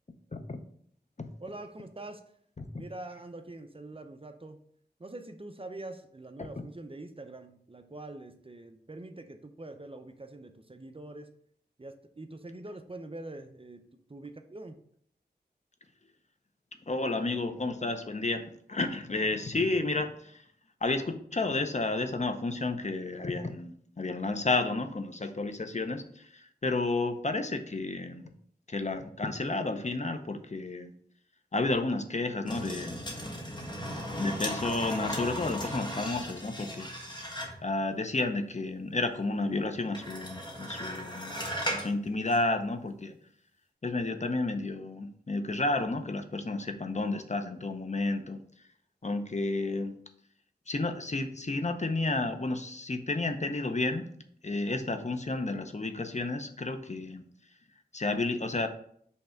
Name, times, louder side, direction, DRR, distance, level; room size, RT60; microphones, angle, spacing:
voice 1, 1.4-2.2 2.8-4.6 5.0-11.3 11.8-13.8 14.1-14.8, right 2 dB, 30° right, 7 dB, 0.6 m, -44 dB
voice 2, 16.9-20.4 20.8-28.2 28.7-30.9 31.5-33.0 34.2-37.2 37.6-41.3 41.7-43.2 43.8-48.4 49.0-49.9 50.7-54.1 54.4-57.2 57.9-58.7, left 2 dB, 40° left, 7 dB, 0.6 m, -31 dB
sound 1, 32.5-37.7 39.9-41.9 42.3-42.4, equal, 25° left, 1.5 m, -36 dB
5.6 x 3.3 x 5.6 m, 0.64 s
wide cardioid pair, 60°, 18 cm